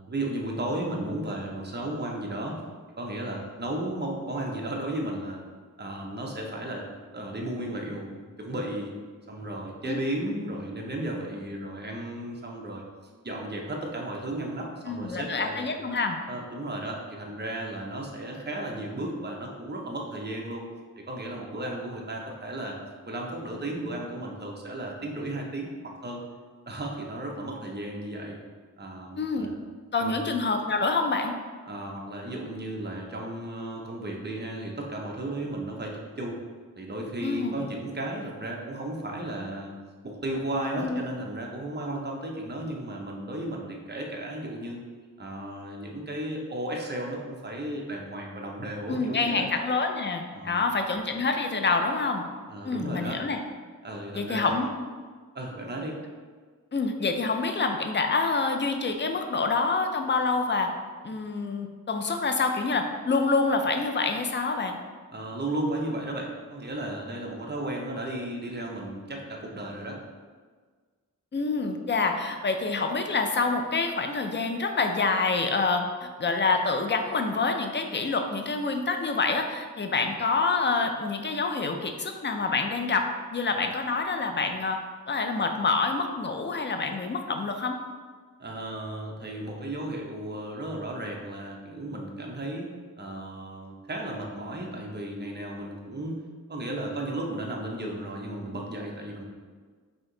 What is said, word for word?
Ví dụ như buổi tối mình muốn về mình sẽ nấu món ăn gì đó, thì có nghĩa là nấu món món ăn gì đó đối với mình là, ờ, nó sẽ phải là, ờ, đi mua nguyên liệu, chuẩn bị, xong rồi chế biến, rồi nêm nếm gia vị, rồi ăn xong rồi dọn dẹp hết tất cả mọi thứ ngăn nắp, xong rồi Ừm, là xếp từ A tới lại. Z luôn ha? Ơ, đúng rồi đó, thì thành ra là nó sẽ khá là nhiều bước và nó cũng rất là mất thời gian luôn. Thì có nghĩa là một bữa ăn của người ta có thể là mười lăm phút, nửa tiếng, bữa ăn của mình thường sẽ là tiếng rưỡi, hai tiếng hoặc hơn. Đó, thì nó rất là mất thời gian như vậy. Ờ, Ừm, ừm, còn những trường ừm. hợp nào nữa hông bạn? Ờ, hoặc là ví dụ như là trong, ơ, công việc đi ha, thì tất cả mọi thứ đối với mình nó phải chỉn chu, thì đôi khi có Ừm. những cái thật ra cũng hổng phải là mục tiêu của ai hết, cho Ừm. nên thành ra cũng hông ai quan tâm tới chuyện đó. Nhưng mà mình đối với mình thì kể cả ví dụ như, ờ, những cái ô Excel nó cũng phải đàng hoàng và đồng đều á, Ừm, kiểu ngay vậy đó. hàng thẳng lối nè, Ừm. đó, phải chuẩn chỉnh hết ngay từ đầu, đúng hông? Ờ, đúng Ừm, rồi mình đó. hiểu nè. Ừ, Vậy thành thì ra hổng ừ, bạn nói đi. Ừm, vậy thì hổng biết là bạn đã, ơ, duy trì cái mức độ đó trong bao lâu và, ừm, tần suất ra sao? Kiểu như là, luôn luôn là phải như vậy hay sao á bạn? Ờ, luôn luôn phải như vậy đó bạn. Có nghĩa là đây là một cái thói quen nó đã đi đi theo mình chắc cả cuộc đời rồi đó. Ừm, chà, vậy thì hổng biết là sau một cái khoảng thời gian rất là dài, ờ, gọi là, tự gắn mình với những cái kỷ luật, những cái nguyên tắc như vậy á, thì bạn có, ơ, những cái dấu hiệu kiệt sức nào mà bạn đang gặp? Như là bạn có nói đó là bạn, ờ, có thể là mệt mỏi, mất ngủ hay là bạn bị mất động lực hông? Ờ, thì một cái dấu hiệu, ờ, rất là rõ ràng là, kiểu, mình cảm thấy, ờ, khá là mệt mỏi, tại vì ngày nào mình cũng có nghĩa là có những lúc mình đã nằm lên giường rồi nhưng mà mình bật dậy tại vì mình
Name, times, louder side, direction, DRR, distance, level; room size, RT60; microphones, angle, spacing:
voice 1, 0.0-2.6 3.0-5.4 5.8-6.9 7.1-8.9 9.3-12.8 13.2-15.7 16.3-20.6 21.0-22.8 23.0-25.7 26.0-26.2 26.7-28.4 28.8-29.5 30.0-30.2 31.7-36.4 36.8-39.7 40.0-44.8 45.2-49.4 50.3-50.6 52.5-53.2 53.8-54.6 55.3-56.0 65.1-70.0 88.4-92.7 93.0-96.2 96.5-99.2, right 1 dB, 30° right, -1 dB, 0.7 m, -34 dB
voice 2, 14.9-16.2 29.2-29.5 29.9-31.4 37.2-37.5 40.7-41.0 48.9-52.2 52.6-53.4 54.1-54.8 56.7-60.7 61.0-64.8 71.3-84.8 85.1-87.8, left 4 dB, 35° left, 5 dB, 0.4 m, -27 dB
4.2 x 2.9 x 3.8 m, 1.5 s
wide cardioid pair, 65°, 33 cm